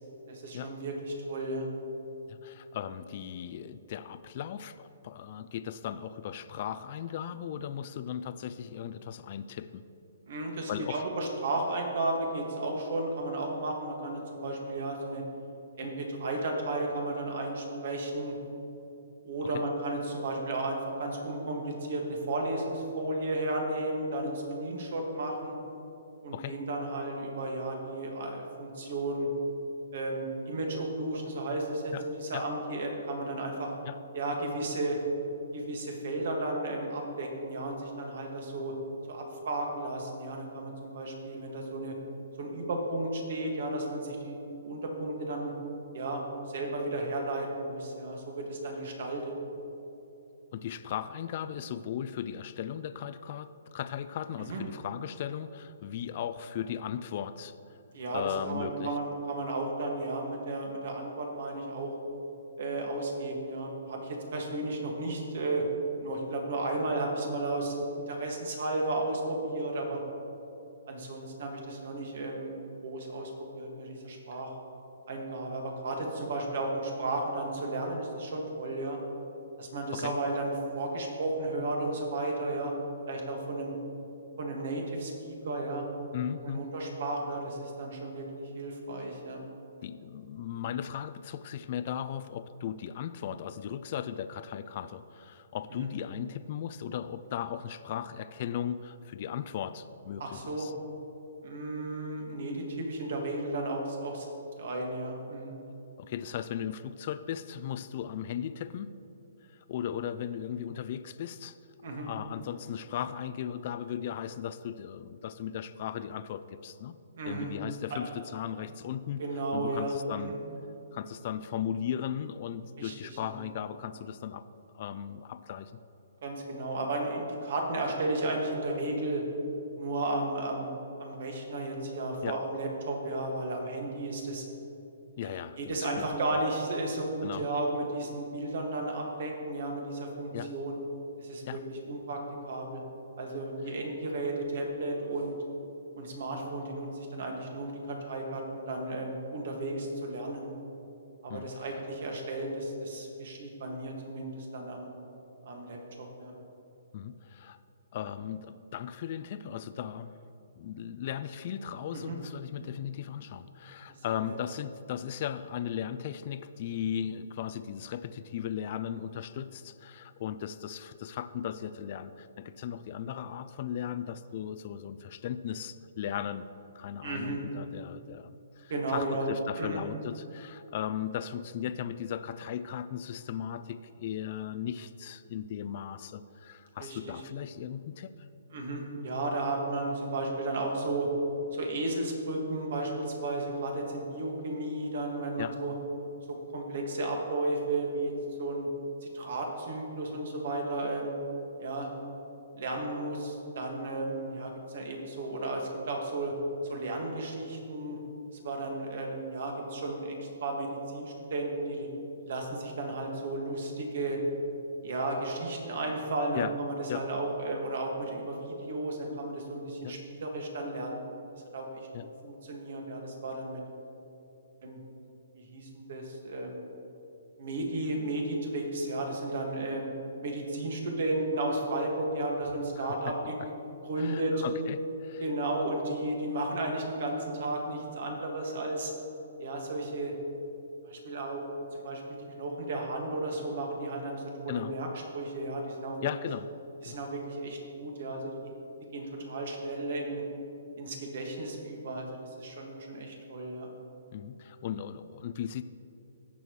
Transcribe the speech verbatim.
Das ist Ja, schon wirklich toll, ja. ja. Ähm, die der Ablauf, äh, geht das dann auch über Spracheingabe oder musst du dann tatsächlich irgendetwas eintippen? Hm, das Weil geht auch oft über Spracheingabe, geht's auch schon, kann man auch machen. Man kann da zum Beispiel, ja, so 'ne M P drei Datei kann man dann einsprechen oder okay, man kann jetzt zum Beispiel auch einfach ganz unkompliziert 'ne Vorlesungsfolie hernehmen, dann 'nen Screenshot machen und okay, den dann halt über, ja, die, äh, Funktion, ähm, Image Occlusion, so heißt es ja, jetzt in dieser ja, Ampli-App, kann man dann einfach, ja, ja, gewisse gewisse Felder dann, ähm, abdecken, ja, und sich dann halt das so so abfragen lassen. Ja, dann kann man zum Beispiel, wenn da so 'ne so 'n Überpunkt steht, ja, dass man sich die Unterpunkte dann, ja, selber wieder herleiten muss, ja. So wird es dann gestaltet. Und die Spracheingabe ist sowohl für die Erstellung der Karteikart Karteikarten, also für die Mhm. Fragestellung, wie auch für die Antwort, Ja, das äh, kann man möglich. kann man kann man auch dann, ja, mit der mit der Antwort, meine ich, auch, äh, ausgeben, ja. Habe ich jetzt persönlich noch nicht, äh nur ich glaube, nur einmal habe ich's mal aus interessenshalber ausprobiert, aber ansonsten habe ich das noch nicht, ähm, groß ausprobiert mit dieser Spracheingabe. Aber grade jetzt zum Beispiel auch um Sprachen dann zu lernen, ist das schon toll, ja, dass man das auch Okay. mal dann vorgesprochen hört und so weiter, ja. Vielleicht auch von 'nem von 'nem Native Speaker, ja, Mhm, 'n mhm. Muttersprachler, das ist dann schon wirklich hilfreich, ja. Die meine Frage bezog sich mehr darauf, ob du die Antwort, also die Rückseite der Karteikarte, ob du die Mhm. eintippen musst oder ob da auch 'ne Spracherkennung für die Antwort Ach möglich ist. so, hm, ne, die tippe ich in der Regel dann auch auch selbst ein, ja. Mhm. Okay, das heißt, wenn du im Flugzeug bist, musst du am Handy tippen oder oder wenn du irgendwie unterwegs bist. Äh, Mhm. ansonsten 'ne Spracheingabe würde ja heißen, dass du d dass du mit der Sprache die Antwort gibst, ne? Irgendwie, wie heißt Mhm. der fünfte Ah, Zahn rechts unten? Und du genau, kannst es ja. dann Mhm. kannst es dann formulieren und durch die Richtig. Spracheingabe kannst du das dann ab ähm, abgleichen. Ganz genau. Aber die die Karten erstelle ich eigentlich in der Regel nur am am am Rechner jetzt hier Ja, vor am Laptop, ja, weil am Handy ist das ja, ja, geht es ist einfach schwierig, gar ja. nicht, äh, so gut, Genau. ja, mit diesen Bildern dann abdecken, ja, mit dieser Ja, Funktion. Das ist ja, wirklich unpraktikabel. Also, die Endgeräte, Tablet und und Smartphone, die nutze ich dann eigentlich nur, um die Karteikarten dann, ähm, unterwegs zu lernen. Aber mhm. das eigentliche Erstellen, das das geschieht bei mir zumindest dann am am Laptop, ja. Mhm. Ähm, d danke für den Tipp. Also, da lerne ich viel draus und das werde ich mir Mhm. definitiv anschauen. Sehr Ähm, das sind gerne. das ist ja eine Lerntechnik, die quasi dieses repetitive Lernen unterstützt und das das das faktenbasierte Lernen. Dann gibt's ja noch die andere Art von Lernen, dass du so so 'n Verständnislernen, keine Ahnung, wie da der Mhm. der Genau, Fachbegriff ja. dafür lautet. Mhm. Ähm, das funktioniert ja mit dieser Karteikartensystematik eher nicht in dem Maße. Hast du da Richtig. vielleicht irgend 'n Tipp? Mhm. Ja, da hat man zum Beispiel dann auch so so Eselsbrücken beispielsweise, grade jetzt in Biochemie dann, wenn man Ja, so so komplexe Abläufe wie jetzt so 'n Zitratzyklus und so weiter, ähm, ja, lernen muss, dann, ähm, ja, gibt's ja eben so oder es gibt auch so so Lerngeschichten. Das war dann, ähm ja, gibt's schon extra Medizinstudenten, die die lassen sich dann halt so lustige, ja, Geschichten einfallen, dann kann ja, man das ja, halt auch, äh oder auch mit über Videos, dann kann man das so 'n bisschen ja, spielerisch dann lernen. Das hat auch echt gut ja. funktioniert. Ja, das war dann mit, ähm, wie hieß 'n das, ähm, Medi Meditricks, ja, das sind dann, ähm, Medizinstudenten aus Freiburg, die haben da so 'n Start-up gegründet. Okay. Genau, und die die machen eigentlich den ganzen Tag nichts anderes als, ja, solche Beispiel auch zum Beispiel die Knochen der Hand oder so machen die halt dann so tolle Genau. Merksprüche, ja, die sind auch Ja, wirklich genau. die sind auch wirklich echt gut, ja. Also, die die gehen total schnell in ins Gedächtnis über. Also, das ist schon schon echt toll, ja. Mhm. Und und und wie sieht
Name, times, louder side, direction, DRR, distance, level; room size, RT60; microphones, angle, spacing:
voice 1, 0.3-1.7 10.3-15.2 15.8-18.4 19.2-25.6 26.2-29.3 29.9-33.7 34.1-35.0 35.5-38.7 39.1-42.0 42.4-45.5 45.9-46.2 46.5-49.3 54.5-54.6 57.9-61.9 62.6-65.7 66.0-70.0 70.9-72.6 72.8-74.6 75.1-79.0 79.6-82.7 83.1-83.7 84.4-85.8 86.4-89.4 95.8-95.9 100.2-100.7 101.4-104.3 104.6-105.5 111.8-112.1 117.2-117.5 119.2-120.3 122.8-122.9 123.2-123.4 126.2-129.2 129.8-134.4 135.2-140.8 141.2-142.2 142.5-142.8 143.2-145.3 146.0-150.5 151.2-154.9 155.4-156.3 161.9-162.2 164.2-164.3 177.0-177.4 178.7-179.3 179.6-179.8 186.8-187.2 188.5-191.1 191.5-195.7 196.3-198.1 198.4-198.7 199.1-201.2 201.6-201.9 202.5-206.3 206.7-208.0 208.4-211.9 212.3-214.2 214.8-221.0 221.5-223.6 224.6-224.8 225.4-226.7 227.4-229.9 230.2-233.3 233.8-234.4 235.2-238.9 239.4-240.1 240.8-241.4 241.7-244.9 245.1-246.1 246.8-248.4 248.9-250.2 250.8-253.7, right 2 dB, 55° right, 1 dB, 2.0 m, -33 dB
voice 2, 2.3-9.8 10.7-11.0 19.5-19.6 26.3-26.6 31.9-32.0 32.3-32.5 33.9-34.0 50.5-57.6 58.1-58.9 79.9-80.1 86.1-86.6 89.8-100.7 106.0-108.9 109.7-111.6 112.0-117.0 117.3-119.2 119.5-120.3 120.9-124.5 124.7-125.7 132.2-132.4 135.2-136.1 137.2-137.4 140.3-140.5 141.4-141.6 151.3-151.7 156.9-157.6 157.9-160.1 160.6-176.5 176.7-188.3 195.4-195.6 216.3-216.5 216.9-217.1 219.8-220.0 221.9-222.1 232.8-233.1 234.0-235.2 244.5-244.7 246.0-246.5 246.9-247.0 254.1-255.6, left 9 dB, 40° left, 12 dB, 0.3 m, -37 dB
17.0 x 6.9 x 3.2 m, 2.9 s
hypercardioid pair, 165°, 0 cm